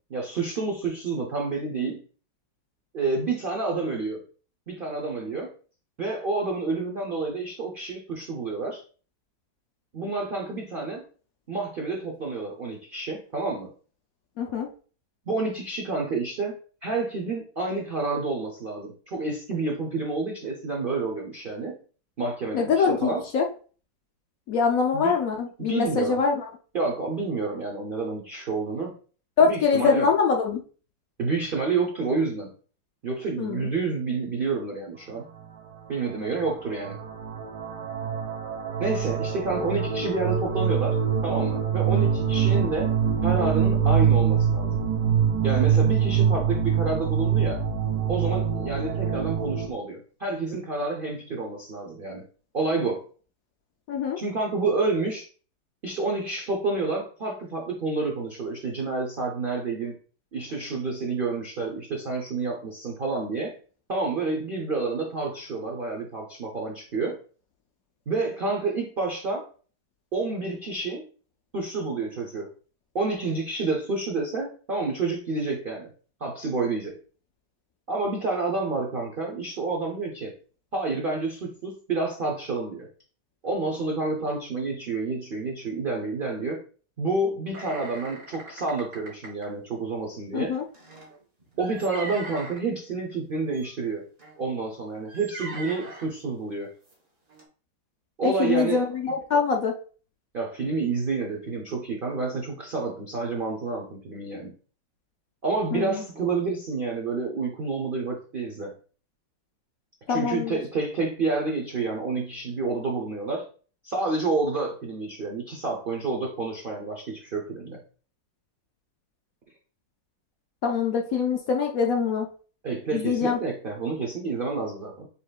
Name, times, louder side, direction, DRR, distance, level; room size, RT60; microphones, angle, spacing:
voice 1, 0.1-2.0 2.9-4.2 4.7-5.5 6.0-8.8 9.9-11.0 11.5-13.7 15.3-16.6 16.8-21.8 22.2-23.3 24.9-25.1 25.6-26.2 26.7-28.9 29.4-30.1 31.2-32.5 33.0-35.3 35.9-37.0 38.8-42.9 43.2-44.8 45.4-47.6 48.1-52.2 52.5-53.0 54.2-55.3 55.8-60.0 60.3-63.6 63.9-67.2 68.1-69.5 70.1-71.0 71.5-72.5 72.9-75.9 76.2-77.0 77.9-80.3 80.7-82.9 83.4-86.6 87.0-90.6 91.6-94.0 94.4-96.7 98.2-99.1 100.3-104.5 105.4-108.7 110.1-113.5 113.8-117.8 122.6-125.1, right 3 dB, 85° right, 0 dB, 0.4 m, -29 dB
voice 2, 14.4-14.7 22.5-23.4 24.5-26.5 29.4-30.6 33.4-33.7 53.9-54.2 90.3-90.6 98.2-99.7 105.7-106.0 110.1-110.6 120.6-122.3 122.9-123.4, left 5 dB, 70° left, 2 dB, 0.8 m, -24 dB
sound 1, 36.4-36.5 36.8-49.7, right 7 dB, 70° right, 1.2 m, -24 dB
sound 2, 87.5-89.5 90.7-92.6 93.5-93.7 94.2-94.4 95.1-96.1 96.9-97.0 97.3-97.4, right 2 dB, 30° right, 1.3 m, -41 dB
5.6 x 3.4 x 2.3 m, 0.39 s
omnidirectional pair, 2.0 m